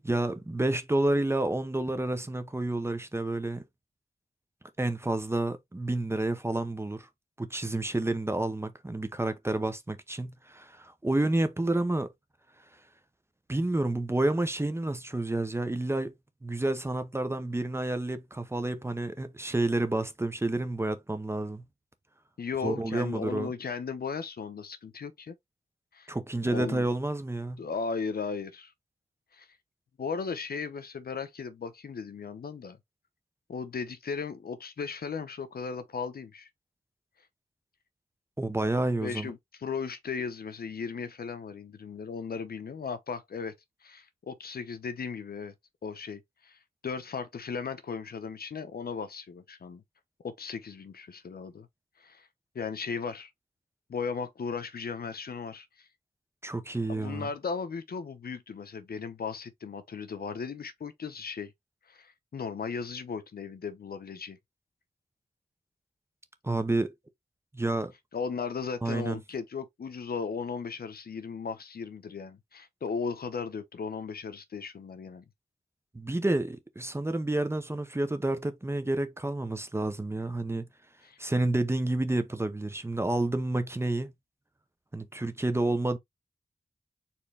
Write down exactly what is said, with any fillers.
Ya beş dolar ile on dolar arasına koyuyorlar işte böyle en fazla bin liraya falan bulur. Bu çizim şeylerini de almak hani bir karakter basmak için. O yönü yapılır ama bilmiyorum bu boyama şeyini nasıl çözeceğiz ya? İlla güzel sanatlardan birini ayarlayıp kafalayıp hani şeyleri bastığım şeyleri mi boyatmam lazım? Zor Yo, oluyor kendi mudur onu o? kendin boyarsa onda sıkıntı yok ya. Çok ince detay On olmaz mı ya? hayır hayır. Bu arada şeyi mesela merak edip bakayım dedim yandan da. O dediklerim otuz beş falanmış, o kadar da pahalı değilmiş. O bayağı iyi o Ve zaman. şu Pro üçte yazıyor mesela yirmiye falan var indirimleri. Onları bilmiyorum. Ah bak, evet. otuz sekiz dediğim gibi, evet. O şey. Dört farklı filament koymuş adam içine. Ona basıyor bak şu anda. otuz sekiz bilmiş mesela o da. Yani şey var. Boyamakla uğraşmayacağım versiyonu var. Çok iyi Ha, ya. bunlarda ama büyük ihtimal bu büyüktür. Mesela benim bahsettiğim atölyede var dediğim üç boyut yazı şey. Normal yazıcı boyutunda evinde bulabileceğin. Abi ya Onlarda zaten aynen. o ket çok ucuz, o on on beş arası, yirmi max yirmidir yani. De o o kadar da yoktur. on on beş arası değişiyor onlar genelde. Bir de sanırım bir yerden sonra fiyatı dert etmeye gerek kalmaması lazım ya. Hani senin dediğin gibi de yapılabilir. Şimdi aldım makineyi. Hani Türkiye'de olma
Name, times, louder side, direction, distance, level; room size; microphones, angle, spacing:
voice 1, 0.0-3.6 4.8-7.1 7.4-12.1 13.5-16.1 16.4-21.6 22.6-23.5 26.1-27.6 38.4-39.3 56.4-57.3 66.4-66.9 67.5-67.9 68.8-69.2 75.9-80.7 81.2-84.1 84.9-86.0, right 2 dB, 15° right, 0.7 m, -29 dB
voice 2, 22.4-25.4 25.9-26.1 26.4-26.8 27.6-28.7 29.3-29.5 30.0-32.8 33.5-36.5 39.0-43.5 43.8-45.5 45.8-46.6 46.8-49.8 50.2-51.7 52.0-52.3 52.5-53.3 53.9-55.9 56.9-61.5 61.9-64.4 68.1-75.2 81.0-81.2, left 5 dB, 70° left, 0.8 m, -36 dB
4.4 x 3.5 x 3.3 m
wide cardioid pair, 135°, 16 cm